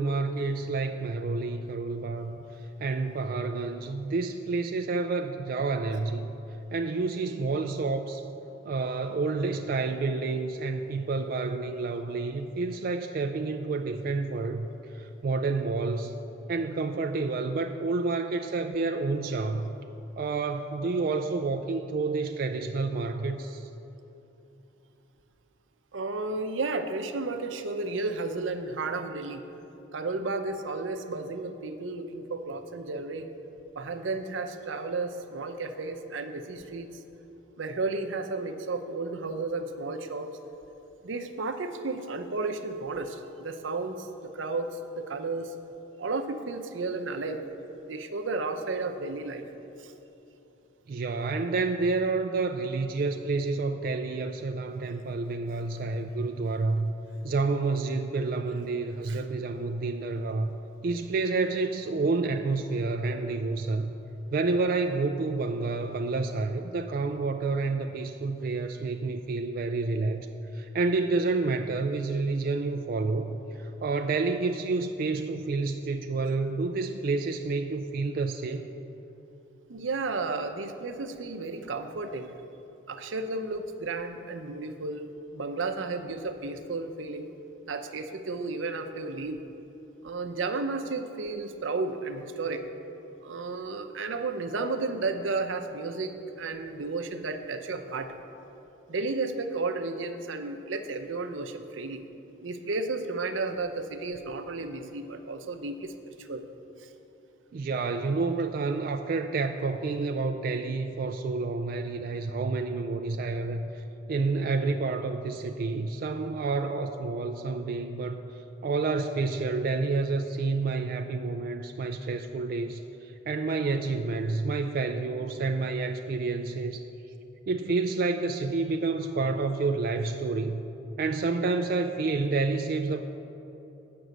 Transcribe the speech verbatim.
markets like Mehroli, Karolbagh, and Paharganj. These places have a raw energy, and you see small shops, uh, old style buildings, and people bargaining loudly. It feels like stepping into a different world. Modern malls and comfortable, but old markets have their own charm. Uh, do you also walking through these traditional markets? Uh, yeah, traditional markets show the real hustle and heart of Delhi. Karol Bagh is always buzzing with people looking for clothes and jewelry. Paharganj has travelers, small cafes, and busy streets. Mehroli has a mix of old houses and small shops. These markets feels unpolished and honest. The sounds, the crowds, the colors, all of it feels real and alive. They show the raw side of daily life. Yeah, and then there are the religious places of Delhi, Akshardham Temple, Bengal Sahib, Gurudwara, Jama Masjid, Birla Mandir, Hazrat Nizamuddin Dargah. Each place has its own atmosphere and devotion. Whenever I go to Bangla, Bangla Sahib, the calm water and the peaceful prayers make me feel very relaxed. And it doesn't matter which religion you follow. Uh, Delhi gives you space to feel spiritual. Do these places make you feel the same? Yeah, these places feel very comforting. Akshardham looks grand and beautiful. Bangla Sahib gives a peaceful feeling that stays with you even after you leave. Uh, Jama Masjid feels proud and historic. Uh, and about Nizamuddin Dargah has music and devotion that touch your heart. Delhi respects all religions and lets everyone worship freely. These places remind us that the city is not only busy but also deeply spiritual. Yeah, you know, Pradhan, after ta- talking about Delhi for so long, I realize how many memories I have in every part of this city. Some are uh, small, some big, but all are special. Delhi has uh, seen my happy moments, my stressful days, and my achievements, my failures, and my experiences. It feels like the city becomes part of your life story. And sometimes I feel Delhi saves the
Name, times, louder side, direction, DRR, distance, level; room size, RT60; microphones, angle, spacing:
voice 1, 0.0-2.4 2.8-6.4 6.7-8.2 8.6-16.2 16.5-19.8 20.2-23.7 50.9-56.9 57.2-63.9 64.3-70.3 70.5-78.7 107.5-126.9 127.5-130.6 131.0-133.0, right 3 dB, 50° right, 6 dB, 0.3 m, -29 dB
voice 2, 25.9-29.4 29.9-33.3 33.8-36.9 37.6-40.3 41.0-45.5 46.0-47.4 47.9-49.4 49.8-49.9 59.1-59.2 79.7-82.3 82.9-85.1 85.3-87.3 87.7-89.4 90.0-92.6 93.2-98.1 98.9-102.0 102.4-105.9 106.2-106.5 106.8-106.9, right 3 dB, 85° right, 7 dB, 0.6 m, -33 dB
7.8 x 6.1 x 8.0 m, 3.0 s
head